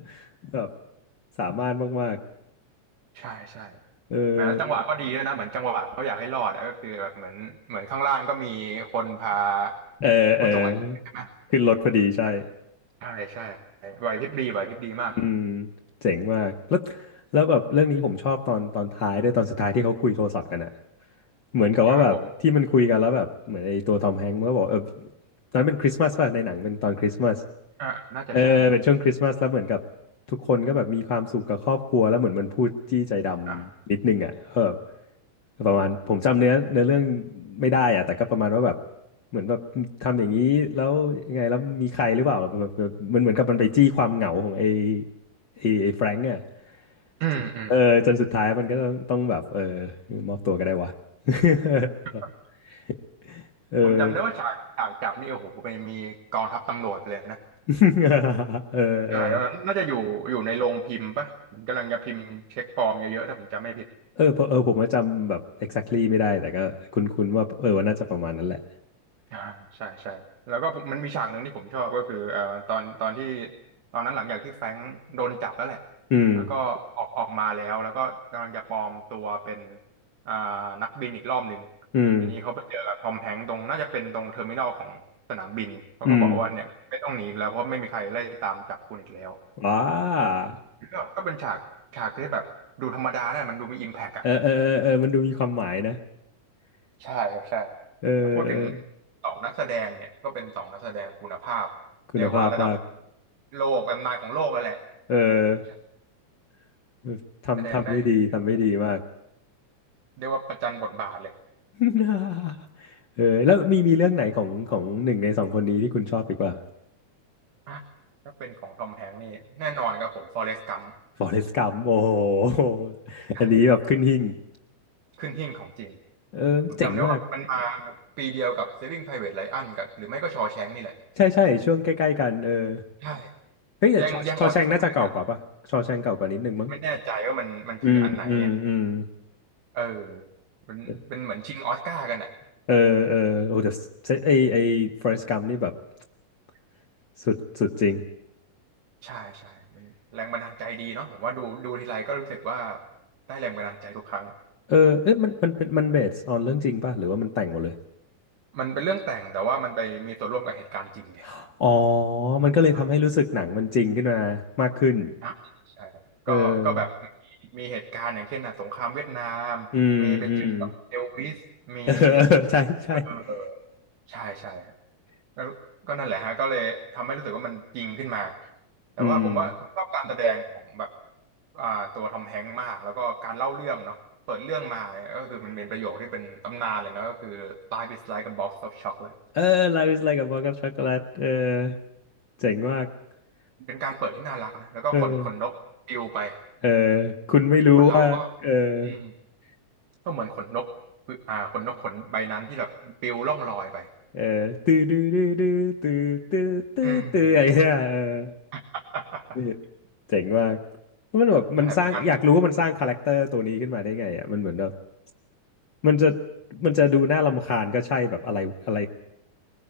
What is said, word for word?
แบบสามารถมากใช่ใช่ๆเออแล้วจังหวะก็ดีด้วยนะเหมือนจังหวะเขาอยากให้รอดอะก็คือแบบเหมือนเหมือนข้างล่างก็มีคนพาเออเออผู้สูงอายุใช่ไหมขึ้นรถพอดีใช่ใช่ใช่ไหวพริบดีไหวพริบดีมากอืมเจ๋งมากแล้วแล้วแบบเรื่องนี้ผมชอบตอนตอนท้ายด้วยตอนสุดท้ายที่เขาคุยโทรศัพท์กันอะเหมือนกับว่าแบบครับผมที่มันคุยกันแล้วแบบเหมือนไอ้ตัวทอมแฮงก์มันก็บอกเออตอนนั้นเป็นคริสต์มาสป่ะในหนังเป็นตอนคริสต์มาส อ่ะน่าจะเอใช่อเป็นช่วงคริสต์มาสแล้วเหมือนกับทุกคนก็แบบมีความสุขกับครอบครัวแล้วเหมือนมันพูดจี้ใจดอ่ะำนิดนึงอ่ะเออประมาณผมจำเนื้อเนื้อเรื่องไม่ได้อ่ะแต่ก็ประมาณว่าแบบเหมือนแบบทำอย่างนี้แล้วยังไงแล้วมีใครหรือเปล่าแบบแบบมันเหมือนกับมันไปจี้ความเหงาของไอ้ไอ้ไอ้แฟรงก์อ่ะอืมอืมเออจนสุดท้ายมันก็ต้องต้องแบบเออมอบตัวก็ได้วะเอผมจำได้ว่าอ ฉากฉากจับนี่โอ้โหเป็นมีกองทัพตำรวจเลยนะ เออเออใช่แล้วน่าจะอยู่อยู่ในโรงพิมพ์ปะกำลังจะพิมพ์เช็คฟอร์มเยอะๆถ้าผมจำไม่ผิดเออเพราะเออผมก็จำแบบ exactly ไม่ได้แต่ก็คุ้นๆว่าเออว่าน่าจะประมาณนั้นแหละอ่าใช่ใช่แล้วก็มันมีฉากหนึ่งที่ผมชอบก็คือเอ่อตอนตอนที่ตอนนั้นหลังจากที่แฟรงค์โดนจับแล้วแหละอืมแล้วก็ออกออกมาแล้วแล้วก็กำลังจะปลอมตัวเป็นอ่านักบินอีกรอบหนึ่งอืมทีนี้เขาไปเจอกับทอมแฮงค์ตรงน่าจะเป็นตรงเทอร์มินอลของสนามบินเขาก็อืมบอกว่าเนี่ยไม่ต้องหนีอีกแล้วเพราะไม่มีใครไล่ตามจับคุณอีกแล้วว้าก็ก็เป็นฉากฉากที่แบบดูธรรมดาเนี่ยมันดูมีอิมแพกอะ เออเออเออเออมันดูมีความหมายนะใช่ครับใช่เออพูดถึงเออสองนักแสดงเนี่ยก็เป็นสองนักแสดงคุณภาพคุณเรียกว่าระดับภาพมากโลกตำนานของโลกแล้วแหละเออทำแสดงได้ทำได้ดีทำได้ดีมาก เรียกว่าประจันบทบาทเลย เออแล้วมีมีเรื่องไหนของของหนึ่งในสองคนนี้ที่คุณชอบอีกว่า อ่ะถ้าเป็นของทอมแฮงค์นี่แน่นอนครับผมฟอเรสต์กัม Forrest Gump โอ้โหอันนี้แบบขึ้นหิ้งขึ้นหิ้งของจริงเออผมจำได้ว่าเจ๋งมาก มันมาปีเดียวกับ Saving Private Ryan กับหรือไม่ก็ชอแชงก์นี่แหละใช่ใช่ช่วงใกล้ๆกันเออใช่เฮ้ยแต่ชอชอแชงน่าจะเก่ากว่าปะชอแชงเก่ากว่านิดนึงมั้งไม่แน่ใจว่ามันมันอืมคืออันไหนอืมเนี่ยอืมเออมันเป็นเหมือนชิงออสการ์กันอ่ะเออเออโอ้แต่ไอไอ Forrest Gump นี่แบบสุดสุดจริงใช่ใช่มันแรงบันดาลใจดีเนาะผมว่าดูดูทีไรก็รู้สึกว่าได้แรงบันดาลใจทุกครั้ง เออเอ๊ะมันมันเป็นมันเบสออนเรื่องจริงป่ะหรือว่ามันแต่งหมดเลยมันเป็นเรื่องแต่งแต่ว่ามันไปมีส่วนร่วมกับเหตุการณ์จริงไงอ๋อมันก็เลยทำให้รู้สึกหนังมันจริงขึ้นมามากขึ้นอ่ะใช่ครับเอก็ก็แบบอมีเหตุการณ์อย่างเช่นนะสงครามเวียดนามอืมมีไปอืม เจอกับเอลวิสมี เออใช่ใช่เออใช่ใช่แล้วก็นั่นแหละฮะก็เลยทำให้รู้สึกว่ามันจริงขึ้นมาแต่อืมว่าผมว่าชอบการแสดงของแบบอ่าตัวทอมแฮงค์มากแล้วก็การเล่าเรื่องเนาะเปิดเรื่องมาเนี่ยก็คือมันเป็นประโยคที่เป็นตำนานเลยนะก็คือ life is like a box of chocolate เออ Life is like a box of chocolate เออเจ๋งมากเป็นการเปิดที่น่ารักนะแล้วก็เอขนขนนอกปลิวไปเออคุณไม่รู้ว่าคนเราก็เอออืมก็เหมือนขนนกอ่าขนนกขนใบนั้นที่แบบปลิวล่องลอยไปเออตื้อดื้อดื้อดื้อตื้อตื้อตื้ออืมตื้ออะไรเงี้ยเออนี่เจ๋งมากมันแบบมันสร้างอยากรู้ว่ามันสร้างคาแรคเตอร์ตัวนี้ขึ้นมาได้ไงอ่ะมันเหมือนแบบมันจะมันจะดูน่ารำคาญก็ใช่แบบอะไรอะไร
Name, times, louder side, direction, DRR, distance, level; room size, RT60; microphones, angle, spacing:
voice 1, 0.1-0.7 1.4-2.2 4.1-4.6 10.0-11.0 11.5-12.4 15.2-15.7 16.0-17.1 17.3-20.7 21.5-22.1 22.4-24.9 25.5-27.4 28.3-29.8 30.3-33.6 34.0-34.8 35.6-38.8 39.3-45.0 45.6-46.4 47.7-50.9 51.3-51.9 53.3-53.4 53.7-54.1 57.7-59.4 64.2-68.6 76.1-76.5 81.9-82.3 86.0-86.4 89.6-90.5 94.2-96.0 98.0-98.7 102.1-102.8 105.1-105.6 107.0-107.2 107.4-109.0 111.8-112.9 113.2-116.6 121.2-124.4 126.3-127.2 131.2-132.8 133.8-135.4 135.7-136.7 137.8-139.0 140.9-141.0 142.7-143.8 144.0-145.7 147.2-148.0 154.7-157.7 161.2-165.1 166.3-166.8 169.7-170.7 171.9-173.0 179.0-179.4 189.4-191.7 192.4-192.9 194.9-195.2 196.6-198.2 198.4-198.9 204.1-208.3 209.4-209.5 210.1-210.6 211.1-214.7 215.8-216.2 216.5-218.9, left 6 dB, 65° left, 4 dB, 1.1 m, -22 dB
voice 2, 3.1-3.8 4.4-9.7 10.5-10.7 11.1-11.3 12.2-12.4 13.0-15.2 21.9-22.2 27.8-28.7 33.5-33.7 47.2-47.7 53.8-57.4 59.1-63.9 69.3-70.2 70.5-73.5 73.9-75.8 76.4-79.8 80.3-81.7 82.2-85.0 85.3-89.4 90.2-90.3 90.8-91.6 91.9-92.5 92.8-94.3 97.0-97.7 98.4-98.7 99.2-101.7 102.2-102.7 103.5-104.8 107.6-108.1 110.2-111.3 117.7-117.8 118.4-120.9 123.3-123.5 125.2-126.0 126.7-131.0 133.0-133.3 134.0-134.6 135.0-135.1 136.7-138.5 139.7-140.2 140.7-142.3 149.0-152.8 153.3-154.3 158.5-161.2 162.7-162.8 165.2-165.3 165.7-165.9 166.3-166.9 167.2-169.7 170.0-170.5 170.9-171.4 171.7-172.2 173.1-173.6 174.1-174.7 175.4-175.6 175.9-178.3 179.0-180.9 181.5-184.0 184.3-189.1 193.7-195.6 195.9-196.4 197.8-198.3 198.8-199.1 200.1-200.7 201.1-203.9 206.8-207.2 208.5-209.2 211.6-212.0, right 6 dB, 85° right, 4 dB, 2.9 m, -31 dB
23.5 x 20.0 x 8.4 m, 0.80 s
omnidirectional pair, 3.6 m